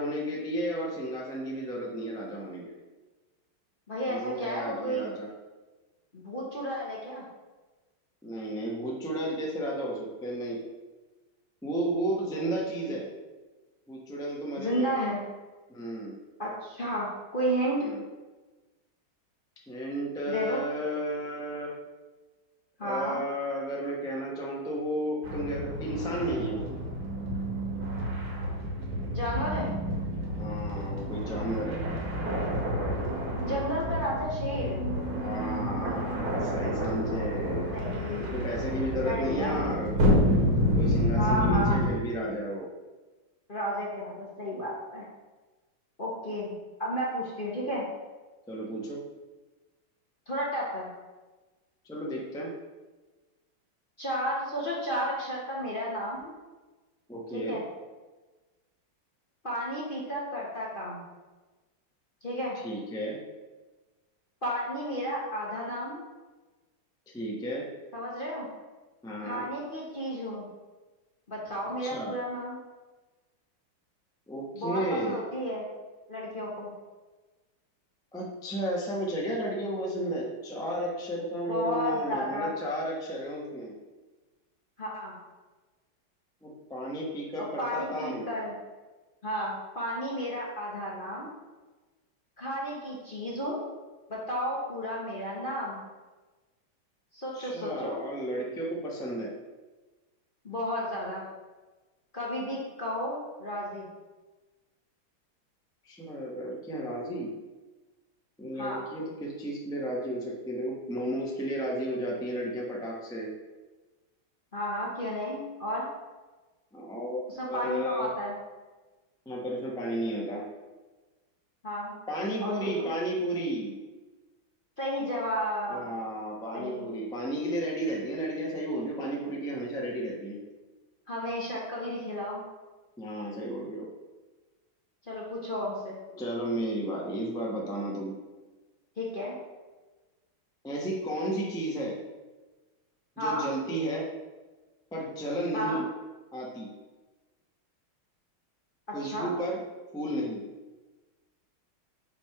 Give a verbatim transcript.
होने के लिए और सिंहासन की भी जरूरत नहीं है राजा होने के लिए। भाई ऐसा दोनों क्या है, वो बराबर है कोई राजा। भूत चुड़ैल है क्या? नहीं नहीं, भूत चुड़ैल कैसे राजा हो सकते हैं? नहीं, वो वो जिंदा चीज है। भूत चुड़ैल तो मरे हुए जिंदा हैं। है? हम्म। अच्छा, कोई हिंट? हम्म। हिंट दे दो। हाँ। अगर मैं कहना चाहूँ तो वो, तुम देखो, इंसान नहीं है वो। जानवर है? हाँ, वो कोई जानवर है। जंगल का राजा शेर? हाँ, सही समझे। उसको पैसे की भी जरूरत नहीं है, बढ़िया। कोई सिंहासन हाँ के नीचे है, हाँ, फिर भी राजा है वो। राजा के राजा, सही बात है। ओके, अब मैं पूछती हूँ, ठीक है? चलो पूछो। थोड़ा टफ है। चलो देखते हैं। चार सोचो, चार अक्षर का मेरा नाम, ओके। ठीक है? पानी पीकर करता काम, ठीक है? ठीक है। पानी मेरा आधा नाम, ठीक है। समझ रहे हो? हाँ। खाने की चीज हूँ, बताओ मेरा अच्छा। पूरा नाम। ओके। बहुत पसंद होती है लड़कियों को। अच्छा, ऐसा कुछ है क्या लड़कियों को पसंद है? चार अक्षर का मेरा बहुत नाम है, ज्यादा। मतलब चार अक्षर है उसमें। हाँ। वो पानी पीकर और करता पानी काम। पीकर, हाँ, पानी मेरा आधा नाम, खाने की चीज हूँ, बताओ पूरा मेरा नाम। सोचो अच्छा, सोचो। और लड़कियों को पसंद है? बहुत ज्यादा। कभी भी कहो राजी। अच्छा, लड़कियां राजी? हाँ। लड़कियां तो किस चीज के लिए राजी हो सकती है? देखो, मोमोज के लिए राजी हो जाती है लड़कियां फटाक से। हाँ हाँ, क्यों नहीं? और उसमें पानी कम और होता है। हाँ, पर उसमें पानी नहीं होता। हाँ। पानी और पूरी, फिर? पानी पूरी। सही जवाब। हाँ, पानी सही। पूरी, पानी के लिए रेडी रहती है लड़कियां। सही बोल रही हो, पानी पूरी के लिए हमेशा रेडी रहती हैं। हमेशा, कभी भी खिलाओ। हाँ, सही बोल रही हो। चलो पूछो हमसे। चलो मेरी बारी, इस बार बताना तुम। ठीक है। ऐसी कौन सी चीज है जो हाँ जलती है पर जलन नहीं हाँ। आती, अच्छा। खुशबू पर फूल नहीं?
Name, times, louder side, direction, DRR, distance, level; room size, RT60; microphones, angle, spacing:
voice 1, 0.0-2.7 4.1-5.3 8.2-10.6 11.6-13.0 13.9-14.9 15.7-16.2 17.8-18.0 19.7-21.7 22.8-26.7 30.3-31.8 35.2-37.8 38.2-40.0 40.7-42.7 48.5-49.0 51.8-52.5 57.1-57.6 62.6-63.2 67.1-67.7 69.0-69.4 71.8-72.2 74.3-75.2 78.1-83.7 86.4-88.3 97.3-99.3 105.8-107.3 108.4-113.3 116.7-117.2 117.5-118.1 119.2-120.4 122.1-123.8 125.7-130.4 133.0-133.8 136.2-138.1 140.6-142.0 143.2-144.0 144.9-145.9 146.3-146.7 148.9-149.6 149.9-150.4, right 1 dB, 5° left, -3 dB, 0.6 m, -33 dB
voice 2, 3.9-5.1 6.1-7.2 12.9-13.0 14.6-15.2 16.4-17.9 20.3-20.7 22.8-23.3 29.1-29.7 33.4-34.8 37.7-38.4 39.0-39.6 41.1-41.8 43.5-45.1 46.0-47.9 50.3-50.9 54.0-56.3 57.3-57.6 59.4-61.0 62.2-62.6 64.4-66.0 67.9-68.5 69.2-70.5 71.3-72.6 74.5-75.7 76.1-76.7 81.4-82.5 84.8-85.2 87.6-88.5 89.2-91.3 92.4-93.6 94.1-95.8 97.1-98.0 100.4-101.3 102.1-103.9 108.6-108.8 114.5-115.9 117.3-118.3 121.6-122.0 122.4-122.9 124.8-125.8 126.5-127.0 131.1-132.4 135.0-136.0 139.0-139.4 143.2-143.5 145.5-145.8 149.0-149.4, equal, 35° left, -5 dB, 0.9 m, -32 dB
sound 1, 25.2-41.9, equal, 75° right, 2.3 m, -29 dB
6.3 x 3.5 x 5.8 m, 1.2 s
omnidirectional pair, 2.3 m